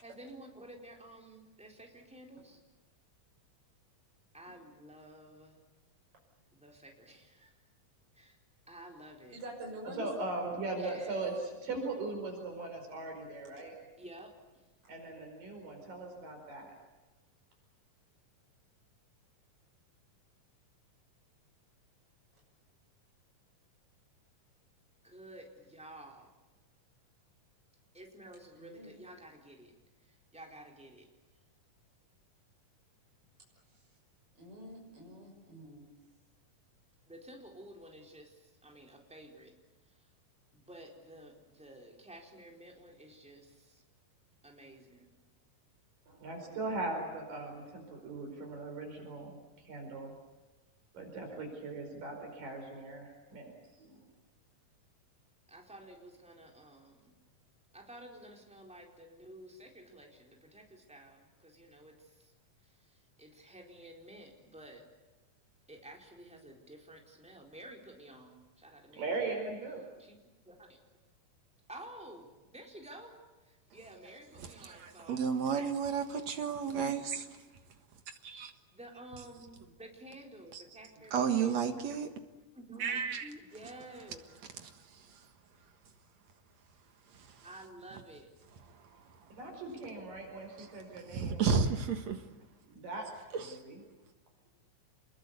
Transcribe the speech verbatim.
Has anyone ordered their um their sacred candles? I love the sacred. I love it. Is that the new one? So um yeah, yeah. So it's Temple Oud was the one that's already there, right? Yep. And then the new one. Tell us about that. Good, y'all. It smells really good. Y'all gotta get it. Y'all gotta get it. Mm, mm, mm. The Temple Oud one is just, I mean, a favorite. But the the cashmere mint one is just amazing. I still have the um, Temple Oud from an original candle, but definitely curious about the cashmere mint. I thought it was gonna, um, I thought it was gonna smell like the new Sacred Collection, the Protected style, because you know it's it's heavy in mint, but it actually has a different smell. Mary put me on. Shout out to Mary. Mary is good. She, oh, there she go. Yeah, Mary put me on. So. Good morning. What I put you on, Grace? The um the candles, the cashmere. Oh, you like it? Mm-hmm. Yes. I love it. That just came right when she said your name. That's crazy.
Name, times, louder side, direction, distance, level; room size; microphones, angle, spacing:
voice 1, 0.0-2.6 4.3-5.6 6.5-7.6 8.1-8.4 8.7-9.4 10.8-11.2 14.0-14.7 25.0-26.3 27.9-29.7 30.0-31.1 37.1-39.5 39.9-40.1 40.5-43.8 44.4-45.1 55.5-57.2 57.7-62.3 62.6-64.9 65.7-69.2 70.0-70.2 70.4-70.8 71.7-75.2 75.5-75.7 77.3-77.4 78.7-81.8 82.5-84.3 87.4-88.3, right 1 dB, ahead, 3.9 m, -52 dB
voice 2, 9.3-10.0 28.6-28.9 34.4-35.9, right 1 dB, 40° right, 7.3 m, -46 dB
voice 3, 9.9-13.8 14.9-16.8 46.1-49.4 49.6-50.1 50.9-53.5 53.8-54.0 68.9-69.8 89.3-91.5 92.7-93.8, right 2 dB, 75° right, 6.5 m, -39 dB
voice 4, 74.6-77.3 78.2-78.5 81.1-82.1 82.8-83.3 87.4-87.5 91.1-92.2 93.3-93.6, right 6 dB, 60° right, 2.6 m, -32 dB
27.5 x 21.5 x 8.4 m
omnidirectional pair, 3.9 m